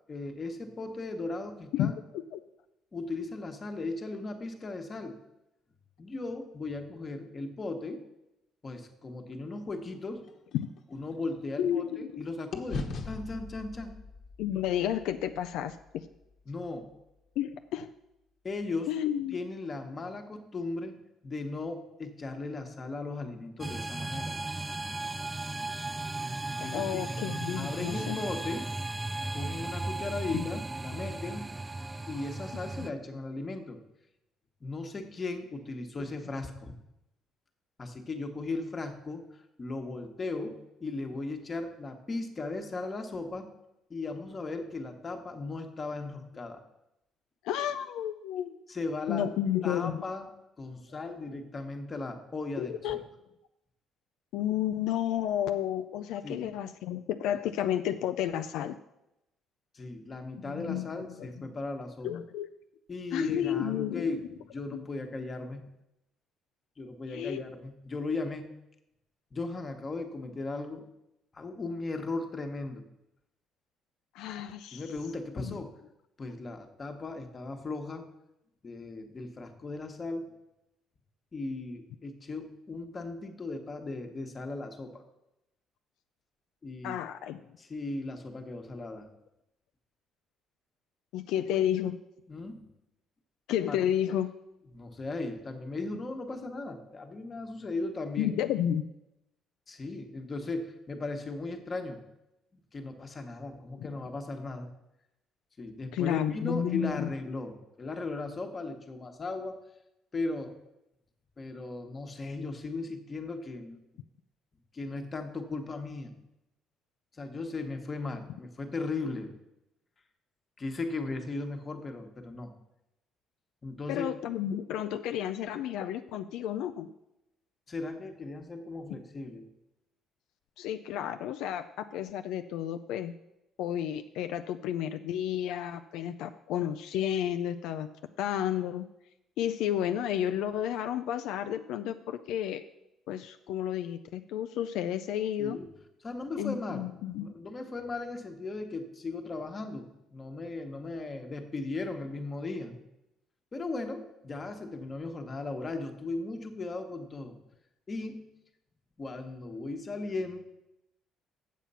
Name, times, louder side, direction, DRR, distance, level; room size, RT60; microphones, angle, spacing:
voice 1, 0.1-1.9 2.9-5.2 6.0-8.0 8.6-10.2 10.9-11.8 12.2-13.9 16.5-16.9 18.4-19.0 19.3-21.0 21.2-24.3 26.6-27.2 27.6-28.6 29.3-31.5 32.1-33.8 34.6-36.7 37.8-39.2 39.6-43.5 43.9-46.6 48.7-49.3 49.6-50.3 50.6-53.0 56.2-56.5 59.7-62.1 62.9-65.6 66.8-68.5 69.3-70.8 71.3-72.8 74.7-75.7 76.2-78.1 78.6-80.3 81.3-85.0 86.6-87.0 87.6-89.1 92.3-92.6 93.7-93.8 94.7-98.3 99.7-102.0 102.7-104.7 105.6-109.6 110.1-110.6 111.4-113.8 114.7-116.1 117.1-119.3 120.6-122.5 123.6-124.1 127.7-129.5 145.4-145.7 146.0-146.9 147.2-152.8 153.5-157.3 157.9-158.2 159.0-160.4, left 3 dB, 30° left, 5 dB, 1.2 m, -37 dB
voice 2, 1.7-2.4 10.5-10.7 11.6-12.2 14.4-16.0 17.4-17.9 18.9-19.4 26.7-28.2 32.8-32.9 47.4-48.6 49.1-50.0 52.6-53.0 54.3-58.8 60.4-60.9 61.2-61.3 62.0-62.5 63.1-64.2 64.7-64.8 67.1-67.4 74.1-74.8 75.4-75.6 86.8-87.4 91.1-92.0 93.5-94.3 98.2-98.9 103.8-103.9 105.9-107.1 123.9-126.9 130.6-133.1 133.6-137.9 138.2-138.8 139.4-142.6 143.1-145.6 146.4-147.3, left 10 dB, 85° left, 8 dB, 0.4 m, -31 dB
sound 1, 9.8-12.1 12.5-16.8, left 4 dB, 55° left, 1.1 m, -42 dB
sound 2, 23.6-32.9, right 2 dB, 15° right, 0.4 m, -36 dB
7.5 x 7.3 x 5.5 m, 0.88 s
cardioid pair, 110°, 0 cm